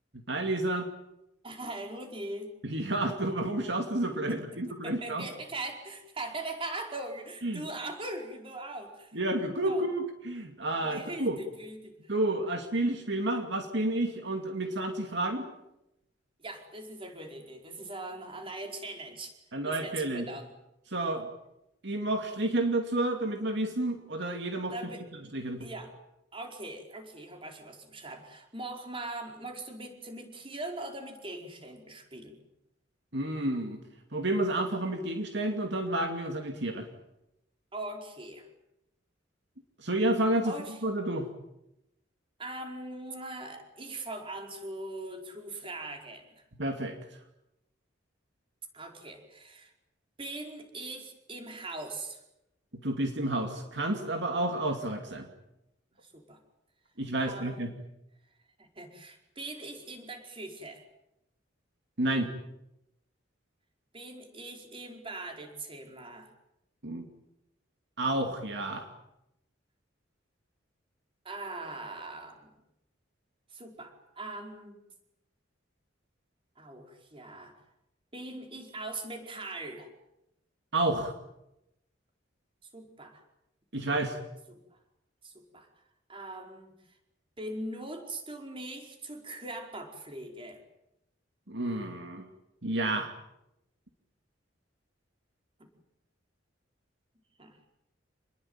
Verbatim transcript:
Hi Lisa. Hi Rudi. Ja, du, warum schaust du so blöd? Was so blöd schaust? Keine, keine Ahnung. Du auch, du auch. Ja, guck, Ja, guck. Ah, richtig, du, richtig. du, ein Spiel, spiel mal. Was bin ich? Und mit zwanzig Fragen? Ja, das ist eine gute Idee. Das ist eine, eine neue Challenge. Eine Das neue hört sich gut Challenge. an. So, ich mache Stricheln dazu, damit wir wissen, oder jeder macht für sich ein Damit, Stricheln. ja, okay, okay, ich habe auch schon was zum Schreiben. Mach mal, magst du mit, mit Tieren oder mit Gegenständen spielen? Hm. Probieren wir es einfacher mit Gegenständen und dann wagen wir uns an die Tiere. Okay. Soll ich anfangen zu fragen Okay. oder du? Ähm, ich fange an zu, zu fragen. Perfekt. Okay. Bin ich im Haus? Du bist im Haus, kannst aber auch außerhalb sein. Super. Ich weiß, Ähm, danke. bin ich in der Küche? Nein. Bin ich im Badezimmer? Auch ja. Ah, super. Ähm, auch ja. Bin ich aus Metall? Auch. Super, Ich weiß. super, super. Ähm, benutzt du mich zur Körperpflege? Hm. Ja.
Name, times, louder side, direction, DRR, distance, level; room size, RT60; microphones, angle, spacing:
voice 1, 0.3-0.9 2.6-5.3 7.4-7.6 9.1-11.4 12.1-15.5 19.5-20.3 20.9-21.3 21.8-24.7 25.3-25.7 33.1-33.8 34.1-36.9 39.8-40.5 40.8-41.3 46.6-47.0 52.8-55.3 57.0-57.7 62.0-62.3 66.8-67.0 68.0-68.9 80.7-81.1 83.7-84.2 91.5-92.2 92.6-93.1, right 1 dB, 65° right, 4 dB, 2.6 m, -30 dB
voice 2, 1.4-2.5 4.3-9.2 9.6-9.9 10.7-12.1 16.4-19.3 19.6-20.5 24.7-25.1 25.6-25.9 26.3-32.4 37.7-38.5 40.4-40.8 42.4-46.4 48.7-49.7 50.2-52.2 56.0-56.4 57.2-57.7 58.6-60.8 63.9-66.3 71.2-72.5 73.5-74.8 76.6-77.5 78.1-79.9 82.7-83.2 84.5-84.6 85.2-85.7 86.1-86.7 87.4-90.6 95.6-95.7 97.4-97.7, right 2 dB, 30° right, 3 dB, 4.8 m, -41 dB
28.5 x 21.0 x 8.9 m, 0.87 s
head